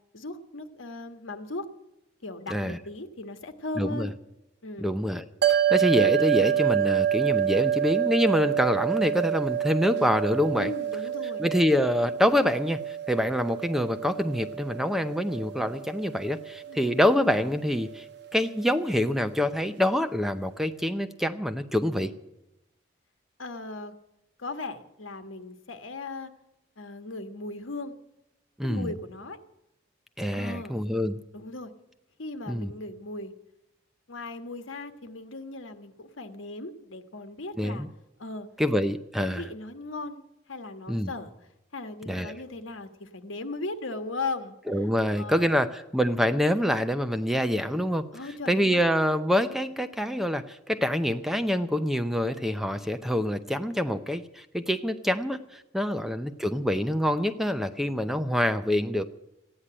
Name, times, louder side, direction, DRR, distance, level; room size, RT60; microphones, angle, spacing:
voice 1, 0.1-1.7 2.2-4.1 4.6-4.9 10.6-11.4 16.6-16.8 23.4-23.9 24.4-26.3 26.8-27.9 28.6-29.4 30.3-30.8 31.3-31.7 32.2-33.3 34.1-37.9 38.2-38.5 39.2-40.2 40.5-41.3 41.7-44.5 45.2-45.6 48.1-48.9 55.9-56.0, left 2 dB, 85° left, 8 dB, 1.5 m, -37 dB
voice 2, 3.8-4.1 4.8-5.3 5.7-10.7 11.4-18.1 18.3-22.1 28.6-28.9 30.2-31.2 32.5-32.7 37.6-37.9 38.6-39.4 40.9-41.1 42.1-42.3 44.7-48.1 48.5-59.0, equal, ahead, 9 dB, 0.6 m, -26 dB
sound 1, 5.4-17.9, right 10 dB, 60° right, 1.1 m, -28 dB
15.0 x 9.8 x 8.8 m, 0.91 s
head